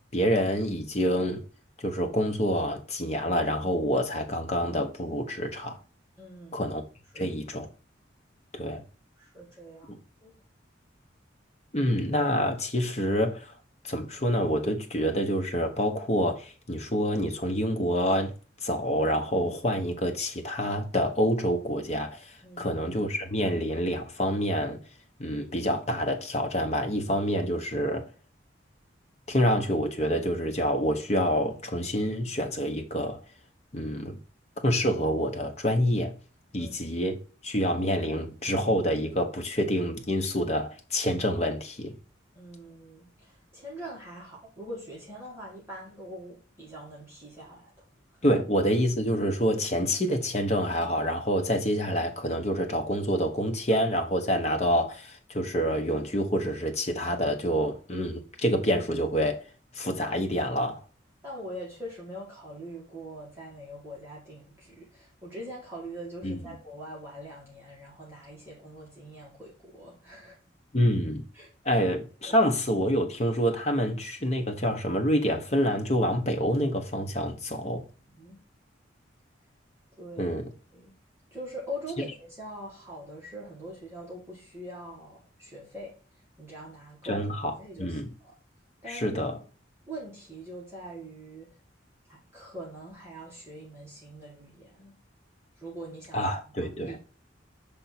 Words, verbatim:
别人已经就是工作几年了，然后我才刚刚的步入职场，嗯，可能这是一种。对。是这样子。嗯，那其实怎么说呢？我都觉得就是包括你说你从英国走，然后换一个其他的欧洲国家，可能就是面临两方面，嗯，比较大的挑战吧。一方面就是听上去，我觉得就是叫我需要重新选择一个，嗯，更适合我的专业，以及需要面临之后的一个不确定因素的签证问题。嗯，签证还好，如果学签的话，一般都比较能批下来的。对，我的意思就是说，前期的签证还好，然后再接下来可能就是找工作的工签，然后再拿到就是永居或者是其他的就，嗯，这个变数就会复杂一点了。但我也确实没有考虑过在哪个国家定居。我之前考虑的就是在嗯。国外玩两年，然后拿一些工作经验回国。嗯，哎，上次我有听说他们去那个叫什么瑞典、芬兰，就往北欧那个方向走。对，嗯，就是欧洲其实给学校好的是很多学校都不需要学费，你只要拿够学真好。费就行嗯，了。但是是的。问题就在于，还可能还要学一门新的语言，如果你想在啊，对对。那里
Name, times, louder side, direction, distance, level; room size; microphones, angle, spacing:
voice 1, 0.1-1.4 1.8-5.8 6.5-6.8 7.2-7.7 8.5-8.8 11.7-13.5 13.8-18.3 18.6-24.8 25.2-28.1 29.3-33.2 33.7-34.2 34.6-36.1 36.5-37.2 37.4-41.9 48.2-59.4 59.7-60.8 66.2-66.4 70.7-71.2 71.6-77.8 80.2-80.4 87.1-87.5 87.8-88.1 88.9-89.3 96.1-97.0, equal, 35° left, 1.0 m, -27 dB
voice 2, 6.2-6.7 7.1-7.3 9.2-10.4 22.4-22.7 36.6-36.7 42.3-48.2 61.2-70.4 71.3-71.8 72.2-72.4 78.2-78.4 80.0-80.3 80.7-80.9 81.3-87.3 87.5-88.3 88.8-89.5 89.9-91.6 92.1-94.9 95.6-96.3 96.6-97.0, equal, 15° right, 1.8 m, -43 dB
6.8 x 3.5 x 4.3 m
head